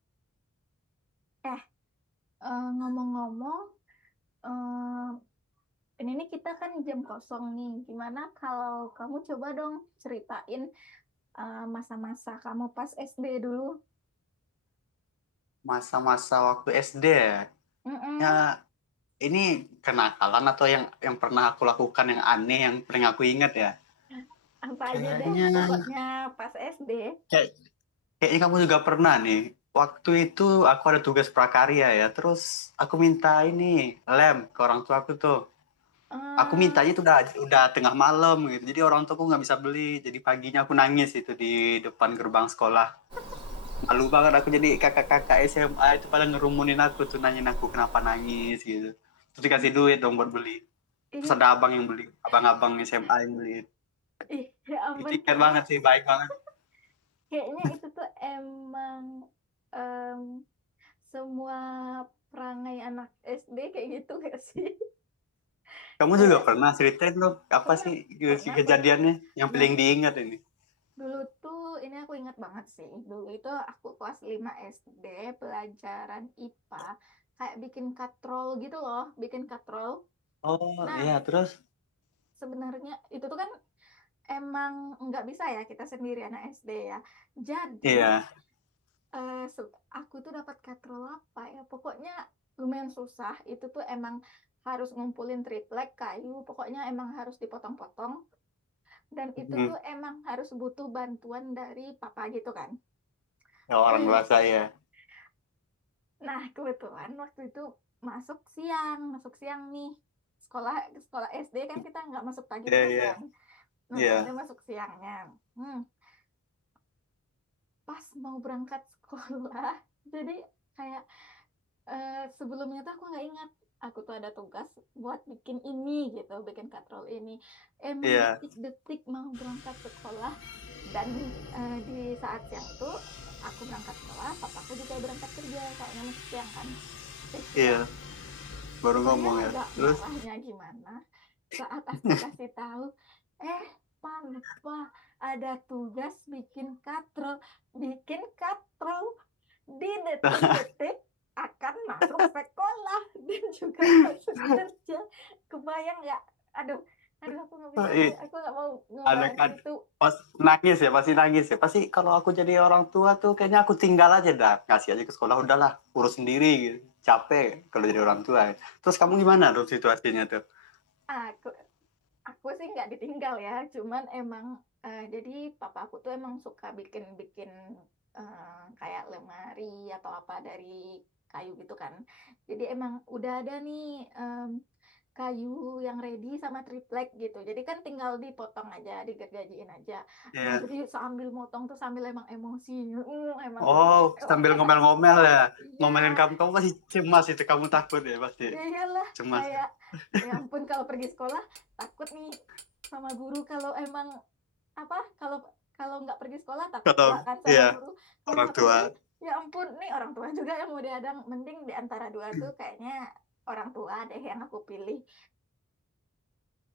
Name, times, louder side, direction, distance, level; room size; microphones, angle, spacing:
voice 1, 2.4-3.7 4.4-5.2 6.0-11.0 11.3-13.8 17.8-18.4 24.1-24.3 24.6-27.2 36.1-36.8 49.5-49.7 51.1-51.4 52.3-52.5 53.0-53.2 54.3-55.7 57.3-59.3 59.7-60.4 60.8-64.9 65.7-66.4 67.7-67.9 68.3-69.0 69.5-69.7 71.0-80.0 80.8-81.1 82.4-88.1 89.1-92.3 92.6-94.4 94.7-98.2 98.9-102.8 103.5-104.2 105.1-105.3 106.2-107.7 108.0-109.9 110.5-113.6 113.9-116.2 117.9-118.8 119.1-119.8 120.1-120.5 120.8-121.4 121.9-123.5 123.8-124.7 125.0-128.3 128.6-129.8 130.0-130.6 130.8-133.0 133.4-136.8 137.3-137.9 139.0-141.3 141.6-143.8 144.0-149.1 149.7-150.9 151.4-154.2 154.6-156.2 156.5-156.8 157.2-159.8 169.1-169.2 171.1-171.6 172.2-177.9 178.1-181.0 181.3-193.8 194.2-194.7 195.6-196.3 198.5-202.4 202.9-204.2 204.8-205.5 205.8-207.9 208.3-208.9 209.2-213.1 213.5-215.3, left 1 dB, 5° right, 0.7 m, -38 dB
voice 2, 15.6-17.5 18.2-18.6 19.2-23.8 24.9-25.8 27.3-27.5 28.2-35.5 36.4-42.9 43.9-48.9 49.4-50.6 51.3-53.6 55.3-56.3 66.0-70.4 80.4-81.5 87.8-88.3 99.5-99.7 103.7-104.7 112.7-113.1 113.9-114.3 128.0-128.4 137.6-137.9 138.8-139.5 139.8-140.0 141.5-141.6 142.0-142.2 150.2-150.6 152.2-152.3 153.8-154.1 154.4-154.6 157.8-158.1 159.1-159.5 160.0-166.8 167.1-170.4 190.3-190.6 193.6-195.5 195.8-198.6 199.2-199.4 200.1-200.3 207.0-207.2 207.5-207.7 208.3-208.9 212.3-212.4, left 8 dB, 90° left, 0.4 m, -22 dB
Bird vocalization bird call bird song, 43.1-48.5, equal, 25° right, 1.4 m, -37 dB
sound 1, 129.3-140.3, left 5 dB, 55° left, 0.7 m, -44 dB
sound 2, 196.6-198.4 200.5-204.2, right 5 dB, 70° right, 2.1 m, -50 dB
3.5 x 3.4 x 2.5 m
head